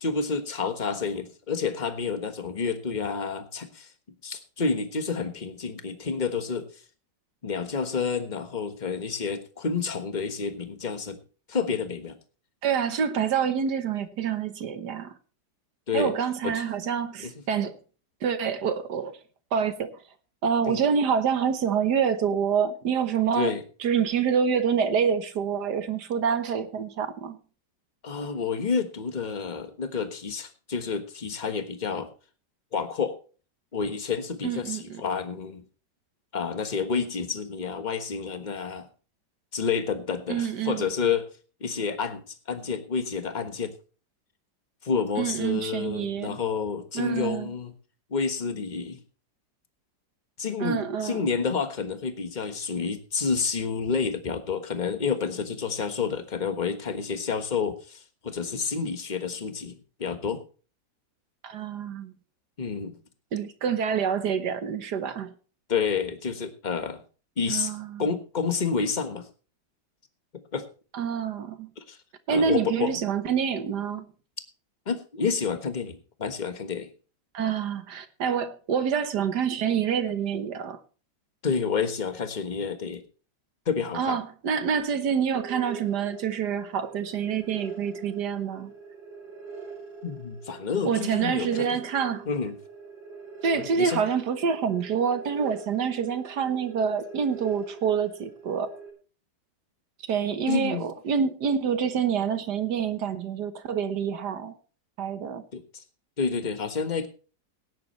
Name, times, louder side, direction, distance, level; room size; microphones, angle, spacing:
voice 1, 0.0-3.9 4.2-6.7 7.4-11.2 11.5-12.2 15.9-16.1 16.4-16.6 17.2-17.3 20.7-20.8 23.3-23.6 28.0-32.1 32.7-33.2 33.7-35.6 36.3-38.9 39.5-41.3 41.6-43.8 44.8-47.7 48.1-49.0 50.4-60.4 62.6-63.0 65.7-67.0 67.4-67.7 68.0-69.3 70.5-70.7 71.8-72.0 72.3-73.0 74.9-76.9 81.4-83.0 83.6-84.2 90.0-91.7 92.3-92.5 93.5-94.0 100.5-100.8 105.5-105.6 106.2-107.1, left 5 dB, 25° left, 1.3 m, -29 dB
voice 2, 12.6-15.1 15.9-17.8 18.2-19.2 19.5-20.0 20.4-23.5 23.8-27.4 34.4-35.0 40.3-40.9 45.2-46.4 46.9-47.5 50.6-51.3 61.4-62.1 63.3-65.4 67.5-68.1 70.9-71.7 72.3-74.1 77.3-80.8 83.9-88.7 90.9-92.3 93.4-98.8 100.1-104.5 105.0-105.5, right 7 dB, 65° right, 1.7 m, -27 dB
sound 1, 85.3-98.9, right 4 dB, 85° right, 4.0 m, -43 dB
18.5 x 10.0 x 3.2 m
omnidirectional pair, 1.9 m